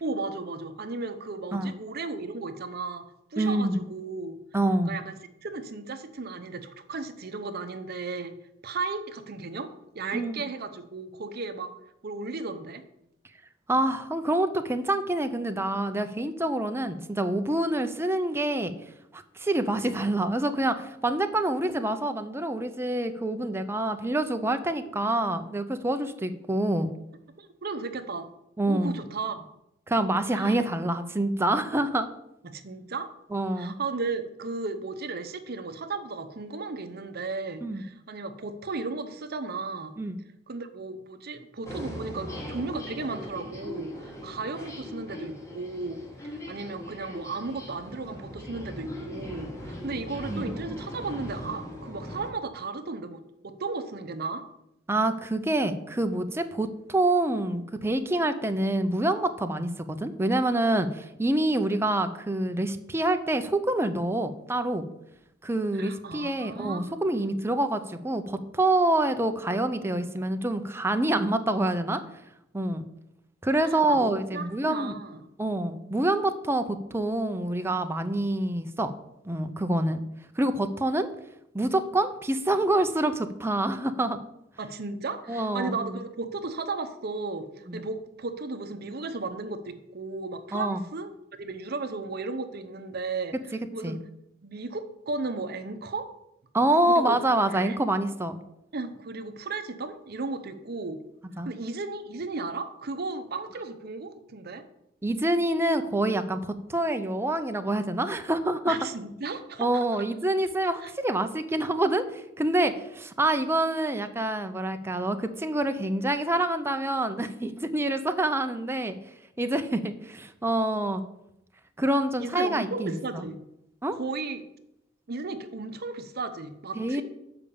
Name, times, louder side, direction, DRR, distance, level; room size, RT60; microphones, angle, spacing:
voice 1, 0.0-3.0 3.3-4.4 4.9-5.1 5.4-8.3 8.6-9.7 9.9-11.7 12.0-12.8 27.4-28.3 28.7-29.4 30.3-30.6 32.4-33.1 33.6-39.9 40.5-54.4 65.7-67.4 73.7-75.3 84.6-93.3 93.7-94.0 94.4-96.1 96.9-97.2 97.5-97.8 98.7-101.0 101.5-104.6 108.7-110.1 110.8-110.9 122.2-123.4 123.9-124.4 125.1-127.0, right 3 dB, 55° right, 9 dB, 0.7 m, -35 dB
voice 2, 3.4-3.8 4.5-4.9 10.1-10.3 13.7-18.7 19.1-26.9 28.6-28.9 29.9-32.1 33.3-33.7 37.6-37.8 40.0-40.2 50.3-50.5 54.9-64.9 65.4-72.0 72.5-72.9 73.4-75.0 75.4-78.9 79.2-80.0 80.4-81.1 81.5-84.2 85.3-86.0 87.7-87.8 90.5-90.8 93.8-94.0 96.5-98.4 101.4-101.5 105.0-108.8 109.6-119.0 119.4-121.0 121.8-123.2 123.8-124.0 126.8-127.0, right 1 dB, 15° right, 8 dB, 0.5 m, -26 dB
sound 1, 41.6-52.3, left 1 dB, 15° left, 1.5 m, -39 dB
7.1 x 4.9 x 6.9 m, 0.83 s
head